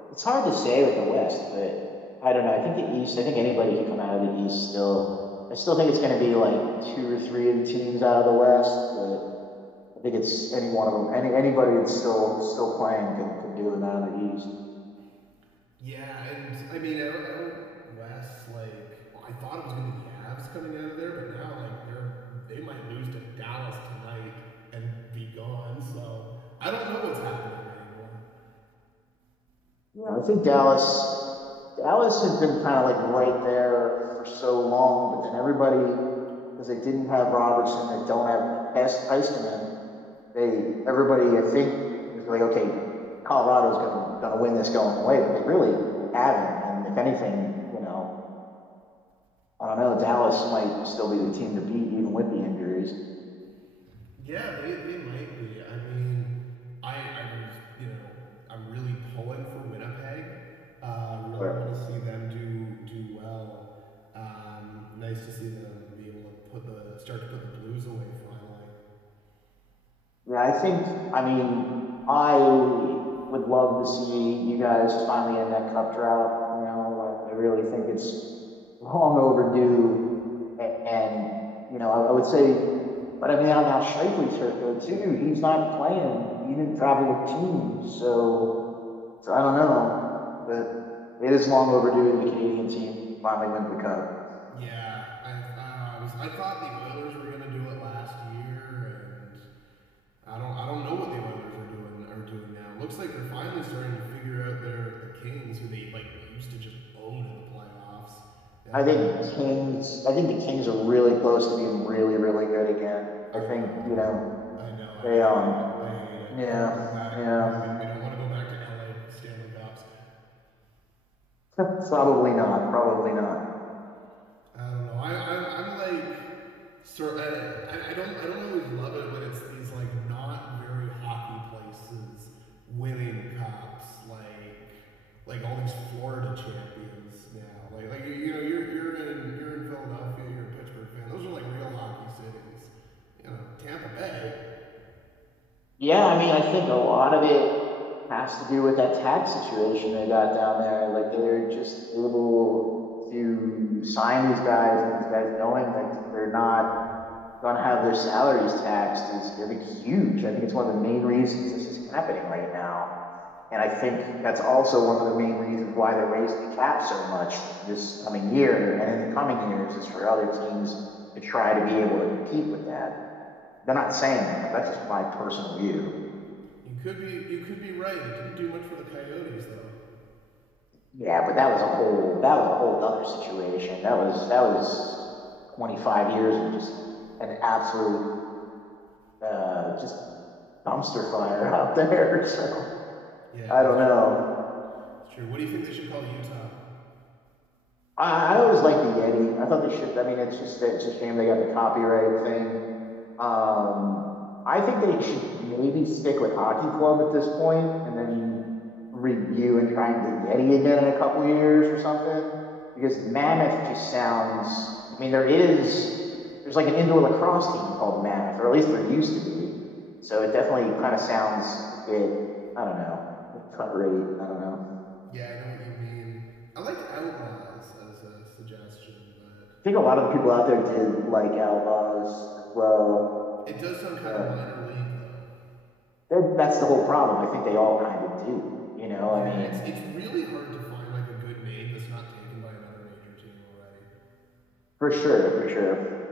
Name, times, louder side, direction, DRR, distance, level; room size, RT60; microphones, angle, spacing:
voice 1, 0.2-1.7 2.2-5.1 5.5-9.2 10.0-14.4 29.9-31.0 31.8-36.0 36.6-38.4 38.7-39.6 40.3-41.7 42.1-42.7 43.2-48.1 49.6-52.9 61.4-61.5 70.3-70.8 71.1-71.7 72.1-73.0 73.3-78.1 78.8-80.0 80.6-81.3 81.7-82.7 83.2-88.5 89.2-90.0 90.5-90.7 91.2-93.0 93.2-94.0 108.7-114.2 115.0-115.6 116.3-116.8 117.1-117.5 121.6-123.4 145.8-147.5 148.1-152.7 153.1-155.9 156.1-156.6 157.4-162.9 163.5-170.7 171.2-172.9 173.6-175.9 180.9-184.9 185.6-186.7 187.2-188.0 189.2-189.9 190.6-192.6 193.5-194.2 198.0-202.6 203.2-204.0 204.5-208.4 208.9-212.3 212.8-214.7 215.0-215.9 216.4-219.5 220.0-221.6 221.9-222.1 222.6-223.0 223.3-224.6 229.6-233.1 234.0-234.3 236.1-238.5 238.8-239.6 244.8-245.8, left 2 dB, 20° left, 1 dB, 1.1 m, -23 dB
voice 2, 15.8-17.6 17.9-24.4 24.7-28.6 53.9-56.4 56.8-60.4 60.8-63.9 64.1-68.7 94.5-99.8 100.2-109.2 113.3-114.0 114.6-120.1 124.5-126.3 126.8-134.9 135.3-144.4 176.6-179.8 193.3-193.7 194.8-196.6 208.1-208.2 225.1-226.2 226.6-229.5 233.5-235.3 239.0-244.0, right 4 dB, 70° right, 0 dB, 1.9 m, -36 dB
15.0 x 7.3 x 4.7 m, 2.4 s
cardioid pair, 165°, 10 cm